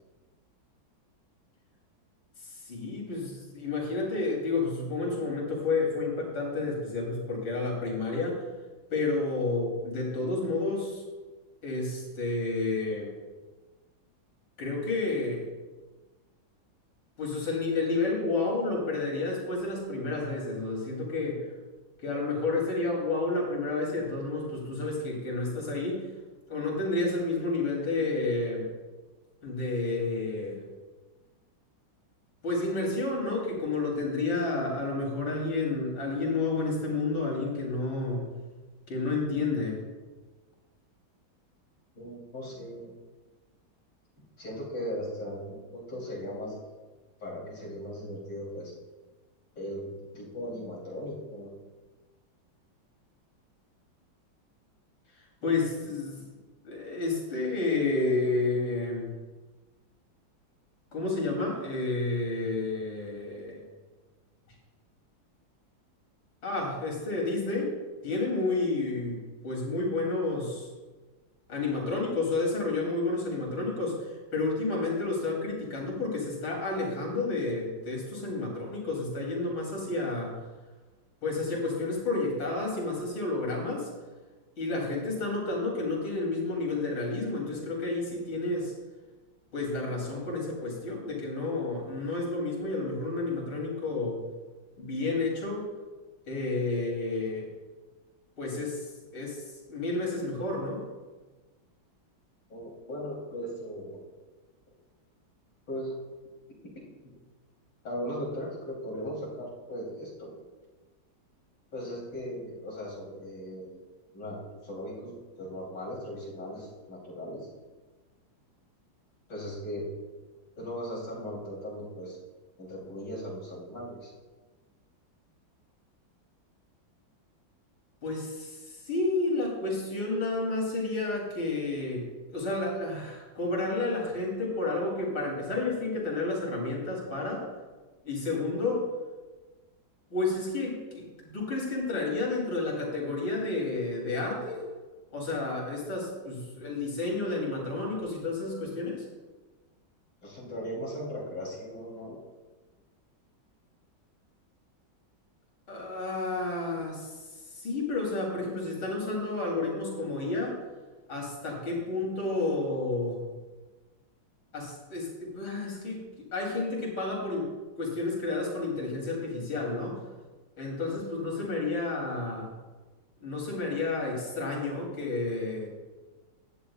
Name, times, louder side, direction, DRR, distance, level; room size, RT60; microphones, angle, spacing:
voice 1, 2.4-8.4 8.9-11.0 11.6-13.1 14.6-15.5 17.2-21.5 22.0-26.1 26.5-28.7 29.4-30.6 32.4-38.3 38.9-39.8 55.2-56.3 56.6-59.1 60.9-63.6 66.4-67.7 68.0-70.7 71.5-80.4 81.2-83.9 84.6-88.7 89.5-94.2 94.8-95.7 96.3-97.5 98.4-100.8 128.0-137.5 138.0-138.9 140.1-144.6 145.1-149.1 155.7-160.6 161.1-163.2 164.5-167.5 167.8-170.0 170.6-172.5 173.2-175.7, left 3 dB, 85° left, -1 dB, 3.9 m, -30 dB
voice 2, 42.0-42.9 44.4-46.6 47.2-48.7 49.6-51.5 102.5-104.0 105.7-105.9 107.0-107.1 107.8-110.3 111.7-113.8 114.1-117.5 119.3-119.9 120.6-122.2 122.6-124.1 150.2-152.2, equal, 65° left, -6 dB, 4.0 m, -38 dB
17.0 x 11.0 x 2.4 m, 1.3 s
omnidirectional pair, 2.2 m